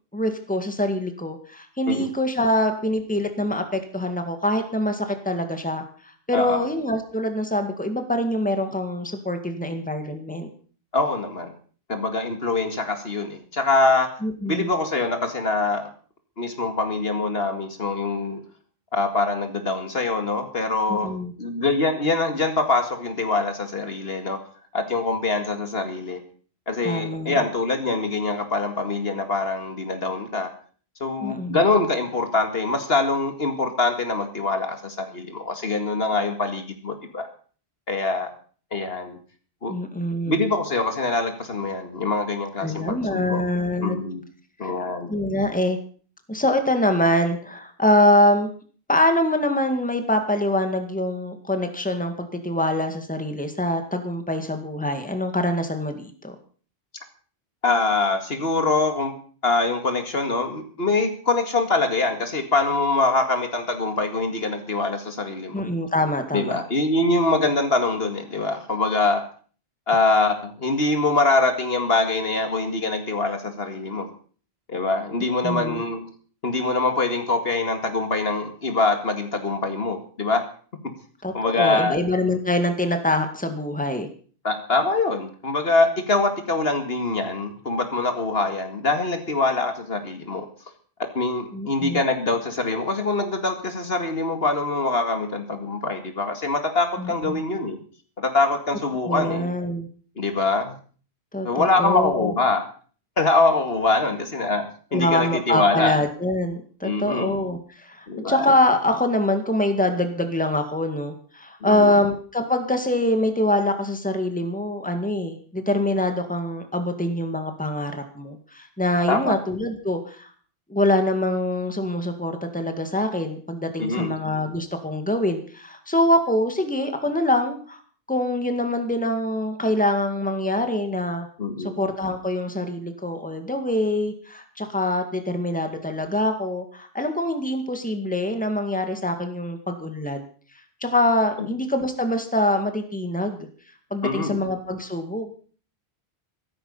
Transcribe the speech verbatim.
worth ko sa sarili ko, hindi Mm. ko siya pinipilit na maapektuhan ako kahit na masakit talaga siya. Pero Oo. yun nga, tulad ng sabi ko, iba pa rin yung meron kang supportive na environment. Oo naman. Kumbaga impluwensiya kasi yun, eh. Tsaka bilib Mm. ako sa'yo na kasi na mismong pamilya mo na mismo yung, ah, parang nagda-down sa'yo 'no. Pero Mm. ganyan yan ang diyan papasok yung tiwala sa sarili 'no, at yung kumpiyansa sa sarili. Kasi Tama. ayan, tulad niyan may ganyan ka palang pamilya na parang dina-down ka. So, Mm. gano'n kaimportante, mas lalong importante na magtiwala ka sa sarili mo kasi gano'n na nga yung paligid mo, 'di ba? Kaya ayan, bu bilib Mm. ako sa'yo kasi nalalagpasan mo 'yan, yung mga ganyang klaseng pagsubok. Salamat. Mm, ayan. Yun nga, eh. So ito naman, um, paano mo naman maipapaliwanag yung koneksyon ng pagtitiwala sa sarili sa tagumpay sa buhay? Anong karanasan mo dito? Ah, siguro kung, ah, yung koneksyon 'no, may koneksyon talaga 'yan kasi paano mo makakamit ang tagumpay kung hindi ka nagtiwala sa sarili mo, Mm, tama, 'di tama. ba? Yun yun yung magandang tanong dun, eh, 'di ba? Kumbaga, ah, hindi mo mararating yang bagay na 'yan kung hindi ka nagtiwala sa sarili mo, 'di ba? Hindi mo naman Mm. hindi mo naman puwedeng kopyahin ang tagumpay ng iba at maging tagumpay mo, 'di ba? Totoo, Kumbaga iba-iba naman tayo ng tinatahak sa buhay. Ta tama yun. Kumbaga ikaw at ikaw lang din 'yan kung ba't mo nakuha 'yan dahil nagtiwala ka sa sarili mo at min hindi ka Mm. nag-doubt sa sarili mo. Kasi kung nagda-doubt ka sa sarili mo, paano mo makakamit ang tagumpay, 'di ba? Kasi matatakot kang Mm. gawin yun, eh, matatakot kang Totoo subukan, eh, yan. 'di ba? So, wala kang Totoo. makukuha, wala kang makukuha nun kasi nga hindi Wala ka kang nagtitiwala, mapapala diyan, mm, totoo. 'di At ba? saka ako naman kung maidadagdag lang ako 'no, Mm. um, kapag kasi may tiwala ka sa sarili mo ano, eh, determinado kang abutin yung mga pangarap mo. Na yun nga, Tama. tulad ko, wala namang sumusuporta talaga sa'kin pagdating sa Mm. mga gusto kong gawin. So ako, sige ako na lang, kung yun naman din ang kailangang mangyari na Mm. suportahan ko yung sarili ko all the way, tsaka determinado talaga ako. Alam kong hindi imposible na mangyari sa'kin yung pag-unlad. Tsaka hindi ka basta-basta matitinag pagdating sa Mm. mga pagsubok.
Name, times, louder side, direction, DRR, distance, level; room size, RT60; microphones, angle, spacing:
voice 1, 0.1-5.8 6.3-10.5 14.2-14.7 20.9-21.3 26.8-27.5 31.2-31.6 39.7-40.4 42.6-44.0 45.1-45.8 46.3-48.5 48.9-56.4 65.5-66.6 75.4-75.8 81.2-84.1 91.5-92.0 97.0-97.3 99.1-99.9 101.3-102.3 104.9-120.3 120.7-127.8 128.1-131.3 131.8-140.2 140.8-143.4 143.9-145.4, left 1 dB, 10° left, 6 dB, 2.0 m, -24 dB
voice 2, 6.3-6.7 10.9-11.5 11.9-14.1 14.5-15.9 16.4-18.4 18.9-21.1 21.4-24.4 24.7-26.2 26.7-30.5 31.0-37.3 37.9-38.3 38.7-39.2 39.6-39.7 40.3-43.4 43.8-44.2 44.6-45.1 57.6-59.1 59.4-65.6 66.3-69.2 69.9-74.1 74.7-76.0 76.4-80.4 81.3-82.0 84.4-90.5 91.1-97.8 98.2-99.5 100.2-100.7 101.4-102.6 103.2-104.6 104.9-105.9 106.8-107.4 108.1-108.5 111.6-112.0 119.1-119.4 123.8-124.1 131.4-131.8 141.4-141.5 144.0-144.4, left 3 dB, 70° left, 6 dB, 2.4 m, -24 dB
15.0 x 14.0 x 5.5 m, 0.42 s
omnidirectional pair, 1.1 m